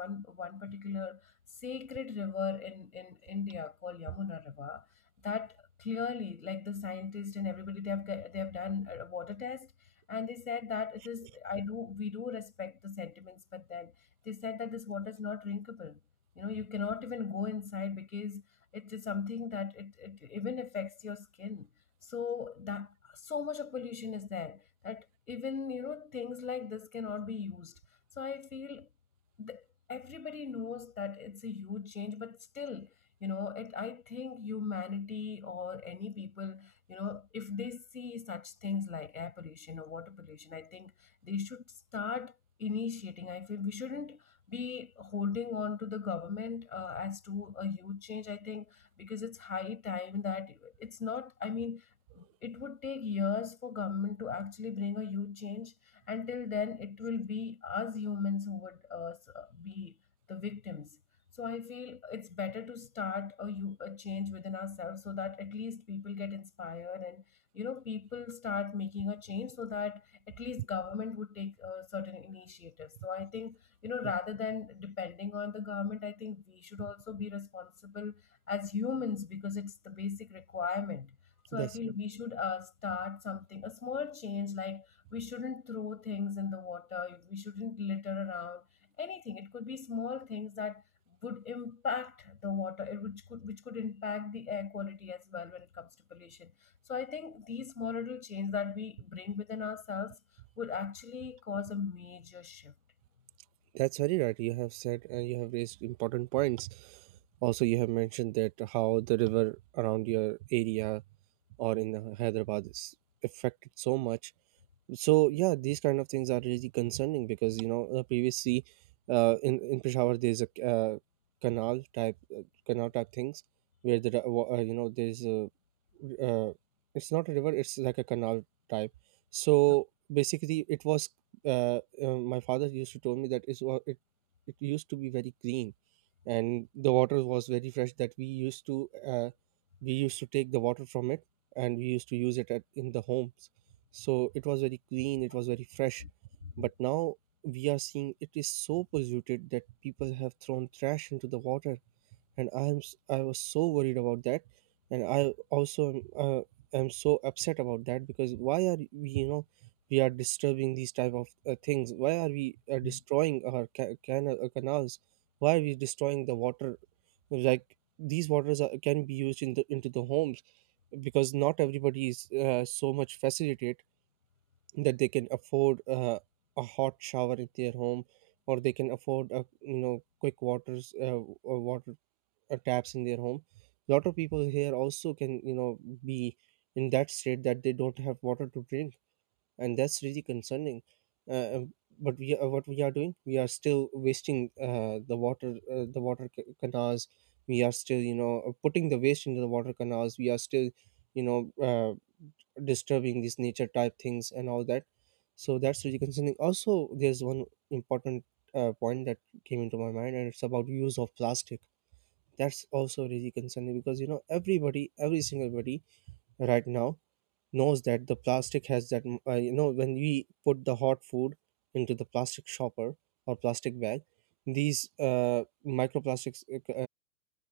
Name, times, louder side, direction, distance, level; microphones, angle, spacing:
voice 1, 0.0-1.3 1.6-4.9 5.2-9.7 10.1-13.9 14.2-16.0 16.4-18.4 18.7-21.7 22.0-27.8 28.2-28.9 29.4-32.9 33.2-41.6 41.9-60.0 60.3-61.0 61.4-67.2 67.5-78.2 78.5-81.1 81.5-88.6 89.0-90.8 91.2-100.2 100.6-102.7 146.4-146.6 162.8-163.0, left 6 dB, 80° left, 6.3 m, -38 dB
voice 2, 103.7-107.0 107.4-111.0 111.6-112.9 113.2-114.2 114.9-118.6 119.1-121.0 121.4-123.4 123.8-125.5 126.0-126.5 126.9-128.4 128.7-128.9 129.3-131.1 131.4-134.0 134.6-135.7 136.3-139.3 139.8-141.2 141.5-143.3 143.9-146.0 146.6-147.2 147.4-151.8 152.4-154.4 154.9-156.4 156.7-159.4 159.9-165.0 165.4-166.8 167.3-167.6 168.0-170.4 170.9-173.7 174.7-176.2 176.6-178.0 178.5-182.0 182.5-183.4 183.9-186.3 186.8-188.9 189.6-190.8 191.3-191.7 192.0-197.1 197.5-200.7 201.1-202.3 202.6-204.8 205.4-208.2 208.5-209.2 209.5-211.4 212.4-215.8 216.4-217.0 217.5-221.3 221.7-222.9 223.3-224.0 224.5-226.9, right 22 dB, 25° right, 1.3 m, -31 dB
hypercardioid pair, 145°, 42 cm